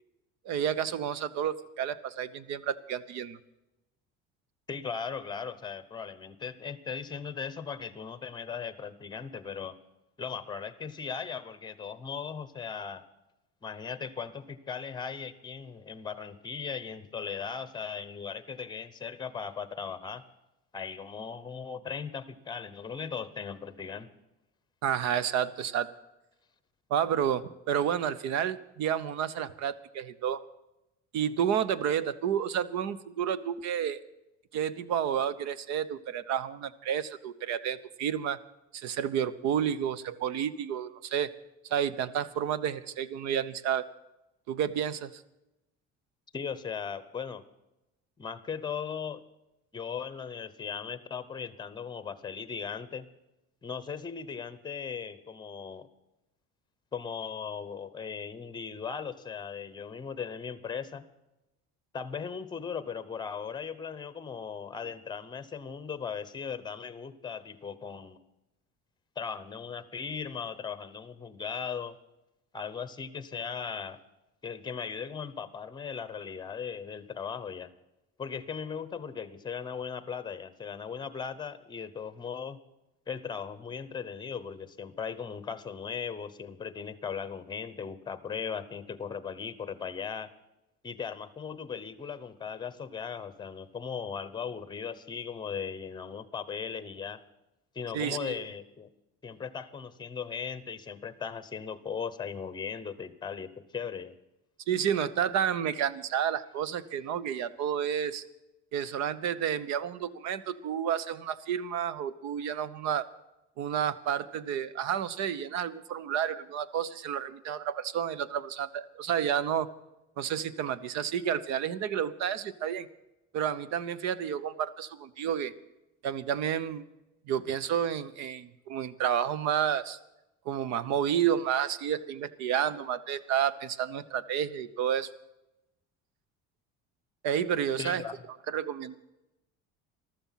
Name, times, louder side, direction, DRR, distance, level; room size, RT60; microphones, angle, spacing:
voice 1, 0.4-3.4 24.8-25.9 26.9-30.4 31.1-34.0 34.5-38.4 38.7-41.3 41.7-43.9 44.5-45.2 97.9-98.4 104.7-108.2 108.7-113.1 113.6-119.7 120.2-122.9 123.3-125.5 126.0-126.8 127.3-130.0 130.5-135.1 137.2-138.0 138.5-139.0, right 9 dB, 65° right, 17 dB, 0.9 m, -30 dB
voice 2, 4.7-9.7 10.2-13.0 13.6-20.2 20.7-24.1 46.3-47.4 48.2-49.2 49.7-53.0 53.6-55.9 56.9-61.1 61.9-68.2 69.2-72.0 72.5-74.0 74.4-77.7 78.2-82.6 83.1-90.3 90.8-97.2 97.7-98.9 99.2-104.1 137.8-138.1, left 6 dB, 15° left, 14 dB, 0.8 m, -38 dB
14.5 x 13.0 x 5.8 m, 0.93 s
cardioid pair, 165°, 29 cm